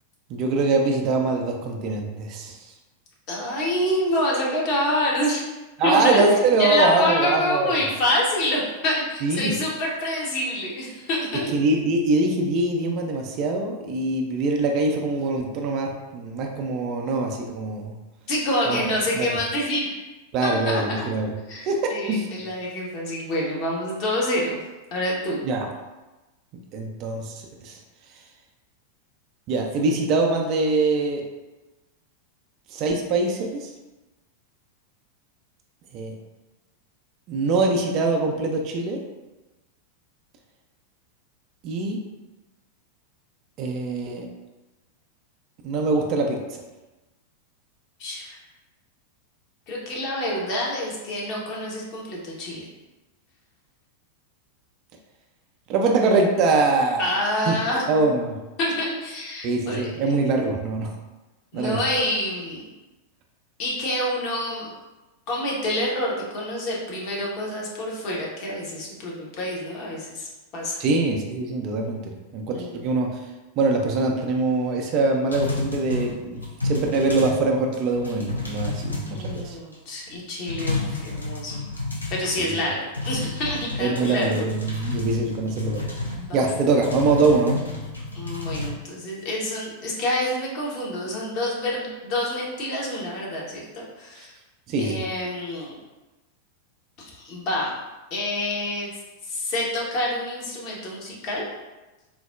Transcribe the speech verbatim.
Yo creo que has visitado más de dos continentes. Ay, me vas a cagar. Ah, no, Yo pero la vamos, pongo como muy vamos. fácil. Soy Sí, súper predecible. es que di- di- yo dije diez idiomas demasiado y vivir en la calle fue como con un tono más, más como, no, así como, Sí, como que no como, sé qué más decir. claro, claro, dije, no. Sí, te la dejé fácil. Bueno, vamos dos cero. Ahora tú. Ya, entonces, ya, he visitado más de seis países. eh, no he visitado completo Chile y eh, no me gusta la pizza. Creo que la verdad es que no conoces completo Chile. Respuesta correcta. Ah, Ah, bueno. Sí, sí, sí, es muy largo, no, no, no me no, gusta. y, y que uno comete el error de conocer primero cosas por fuera que a veces su propio país, ¿no? A veces pasa. Sí, sí, sí, totalmente. Encuentro porque Mm. uno, bueno, las personas tenemos esa mala costumbre de siempre ver lo de afuera mejor que lo de uno y no es así muchas veces. Mm, Y Chile, uf, hermoso. Pero sí es largo. Es muy largo, Largo. es difícil conocerlo todo. Ya, te toca, vamos dos uno. Mm, Bueno, entonces eso, es que a veces me confundo. Son dos, ver- dos mentiras, una verdad, ¿cierto? Sí, sí. Em, va. Eh, ¿sé tocar un instrumento musical?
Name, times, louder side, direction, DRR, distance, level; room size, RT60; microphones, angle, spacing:
voice 1, 0.3-2.6 5.8-7.9 9.2-9.5 11.5-17.9 18.7-18.8 19.2-19.3 20.3-21.3 21.7-21.8 22.1-22.3 25.4-25.7 26.7-27.8 29.5-31.2 32.7-33.7 35.9-36.1 37.3-39.0 41.6-42.0 43.6-44.3 45.6-46.6 55.7-57.1 57.5-57.6 57.9-58.4 59.4-60.9 61.5-61.8 70.8-73.2 73.6-79.6 82.4-82.5 83.8-85.8 86.3-87.6 94.7-95.0, right 3 dB, 40° right, 2 dB, 0.4 m, -23 dB
voice 2, 3.3-5.5 5.8-6.2 6.6-11.5 18.3-20.0 20.4-21.1 21.5-24.6 24.9-25.4 48.0-48.4 49.7-52.7 57.0-57.9 58.6-59.8 61.5-62.6 63.6-64.7 65.3-70.8 72.5-72.8 79.1-81.6 82.1-82.8 83.0-84.5 84.7-84.9 86.1-86.5 88.1-94.3 94.8-95.8 97.0-97.7 98.1-98.9 99.3-101.4, left 1 dB, 40° left, -3 dB, 0.8 m, -27 dB
sound 1, 75.3-77.5 77.7-79.7 80.1-80.2 80.5-82.6 82.9-88.7, left 3 dB, 80° left, 0.4 m, -31 dB
3.8 x 2.0 x 2.3 m, 1.1 s
figure-of-eight pair, 90°, 0 cm